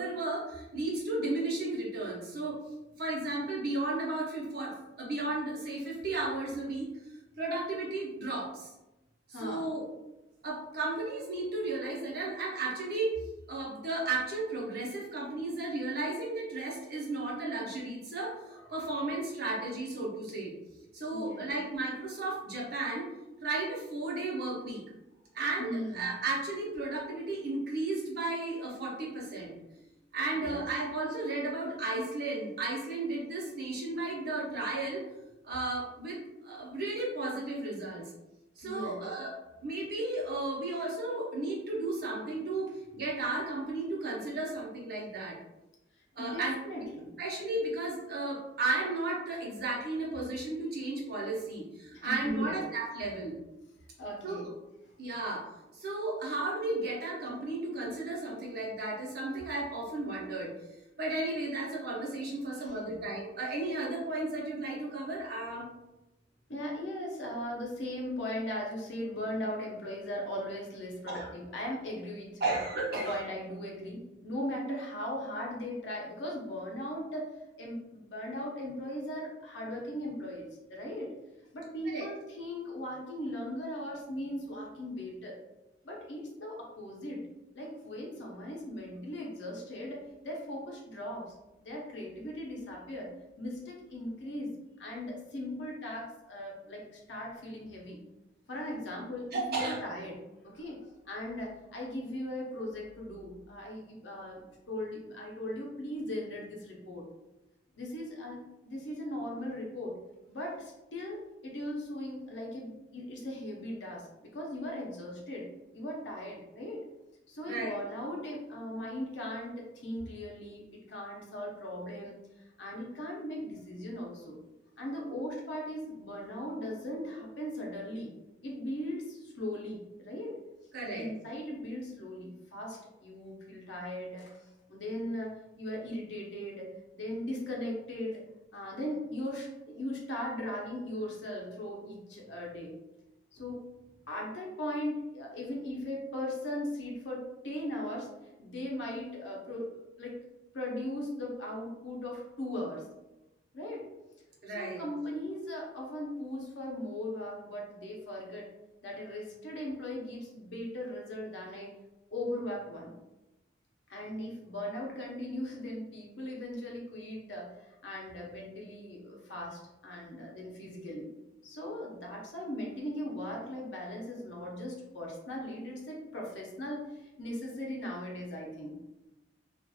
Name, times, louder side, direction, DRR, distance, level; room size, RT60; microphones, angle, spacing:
voice 1, 0.0-2.6 3.0-6.9 7.4-8.7 9.4-9.8 10.4-13.2 13.5-18.4 18.7-20.5 20.9-23.1 23.4-24.8 25.3-25.7 25.9-29.6 30.1-35.0 35.4-38.0 38.6-39.4 39.6-45.4 46.2-46.6 47.2-53.3 54.2-54.4 55.0-60.5 61.0-65.7 71.1-71.3 72.4-73.2 81.9-82.1 99.3-99.8 117.4-117.7 130.7-131.1 154.4-154.8, right 2 dB, 60° right, -4 dB, 0.8 m, -34 dB
voice 2, 9.3-9.7 18.6-18.7 21.1-21.5 25.6-26.1 30.3-30.6 38.6-39.0 46.2-47.1 51.9-52.6 54.0-54.5 62.6-62.9 66.5-72.6 72.9-77.3 77.6-81.1 81.5-85.4 85.8-87.2 87.5-93.1 93.4-94.5 94.8-98.0 98.5-100.2 100.4-107.0 107.8-108.4 108.6-110.0 110.3-115.5 115.7-116.8 117.3-122.2 122.6-124.4 124.8-128.1 128.4-130.3 130.8-134.3 134.7-138.2 138.5-142.7 143.3-143.6 144.1-148.1 148.4-149.7 150.0-150.2 150.5-152.9 153.5-153.8 154.5-158.5 158.8-161.7 162.1-162.9 163.9-171.1 171.4-178.8, left 1 dB, 80° left, -2 dB, 0.7 m, -38 dB
2.8 x 2.5 x 2.3 m, 0.97 s
head